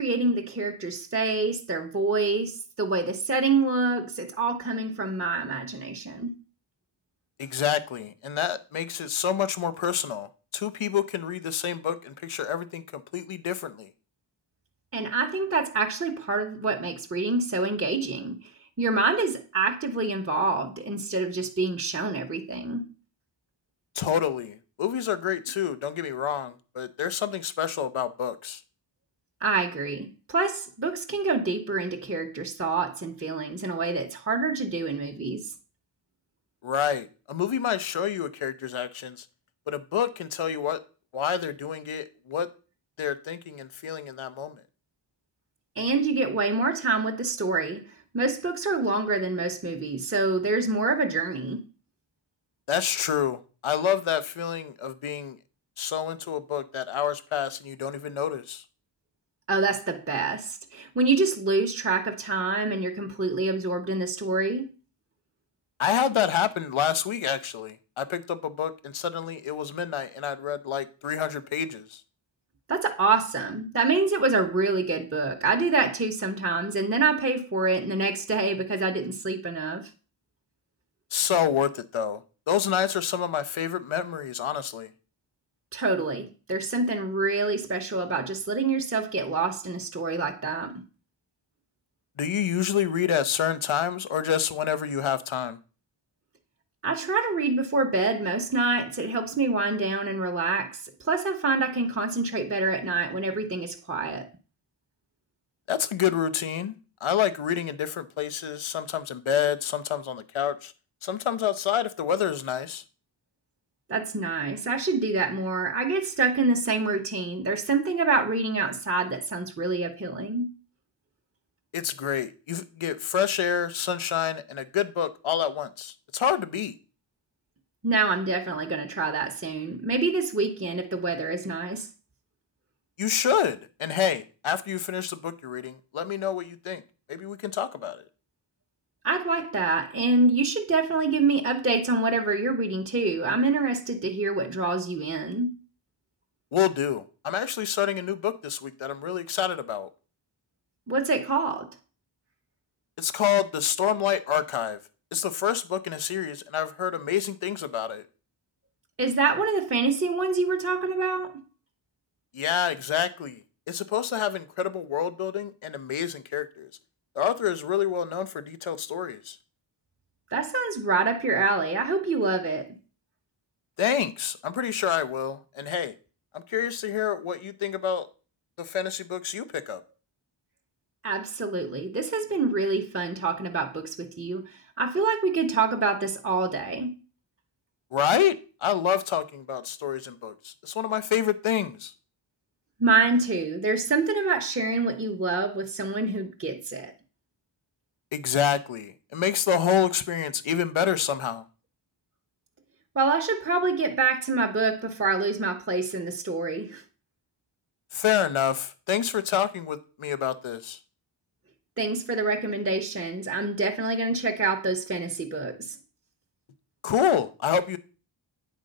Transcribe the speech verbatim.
creating the character's face, their voice, the way the setting looks. It's all coming from my imagination. Exactly, and that makes it so much more personal. Two people can read the same book and picture everything completely differently. And I think that's actually part of what makes reading so engaging. Your mind is actively involved instead of just being shown everything. Totally. Movies are great too, don't get me wrong, but there's something special about books. I agree. Plus, books can go deeper into characters' thoughts and feelings in a way that's harder to do in movies. Right. A movie might show you a character's actions, but a book can tell you what why they're doing it, what they're thinking and feeling in that moment. And you get way more time with the story. Most books are longer than most movies, so there's more of a journey. That's true. I love that feeling of being so into a book that hours pass and you don't even notice. Oh, that's the best. When you just lose track of time and you're completely absorbed in the story. I had that happen last week, actually. I picked up a book and suddenly it was midnight and I'd read like three hundred pages. That's awesome. That means it was a really good book. I do that too sometimes, and then I pay for it the next day because I didn't sleep enough. So worth it, though. Those nights are some of my favorite memories, honestly. Totally. There's something really special about just letting yourself get lost in a story like that. Do you usually read at certain times or just whenever you have time? I try to read before bed most nights. It helps me wind down and relax. Plus, I find I can concentrate better at night when everything is quiet. That's a good routine. I like reading in different places, sometimes in bed, sometimes on the couch, sometimes outside if the weather is nice. That's nice. I should do that more. I get stuck in the same routine. There's something about reading outside that sounds really appealing. It's great. You get fresh air, sunshine, and a good book all at once. It's hard to beat. Now I'm definitely going to try that soon. Maybe this weekend if the weather is nice. You should. And hey, after you finish the book you're reading, let me know what you think. Maybe we can talk about it. I'd like that. And you should definitely give me updates on whatever you're reading too. I'm interested to hear what draws you in. Will do. I'm actually starting a new book this week that I'm really excited about. What's it called? It's called The Stormlight Archive. It's the first book in a series, and I've heard amazing things about it. Is that one of the fantasy ones you were talking about? Yeah, exactly. It's supposed to have incredible world building and amazing characters. The author is really well known for detailed stories. That sounds right up your alley. I hope you love it. Thanks. I'm pretty sure I will. And hey, I'm curious to hear what you think about the fantasy books you pick up. Absolutely. This has been really fun talking about books with you. I feel like we could talk about this all day. Right? I love talking about stories and books. It's one of my favorite things. Mine too. There's something about sharing what you love with someone who gets it. Exactly. It makes the whole experience even better somehow. Well, I should probably get back to my book before I lose my place in the story. Fair enough. Thanks for talking with me about this. Thanks for the recommendations. I'm definitely going to check out those fantasy books. Cool. I hope you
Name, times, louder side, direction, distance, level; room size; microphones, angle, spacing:
voice 1, 0.0-6.3 14.9-18.5 18.8-22.8 29.4-35.5 45.8-47.8 48.1-51.6 59.5-64.7 72.7-79.9 85.7-90.8 96.8-104.3 113.9-120.5 127.8-131.9 139.0-145.6 150.9-151.7 159.0-161.4 170.3-172.7 181.0-187.0 192.8-196.9 202.9-206.8 211.8-215.8, right 3 dB, 25° right, 0.9 m, -26 dB
voice 2, 7.4-13.9 24.0-28.6 36.6-39.2 39.7-40.8 41.1-42.5 43.0-44.6 52.7-55.4 55.8-58.6 65.8-72.0 81.1-82.2 82.5-84.9 92.2-95.6 105.7-106.8 107.0-110.7 111.0-112.8 121.7-126.7 133.0-136.8 137.1-138.0 146.5-149.9 153.0-154.8 155.1-158.0 162.3-163.4 163.7-166.7 167.2-169.4 173.8-175.9 176.3-178.1 178.6-179.8 187.9-191.9 198.1-201.4 207.9-210.8 216.8-217.8, left 9 dB, 75° left, 0.7 m, -28 dB
9.2 x 3.7 x 5.2 m
wide cardioid pair, 60°, 49 cm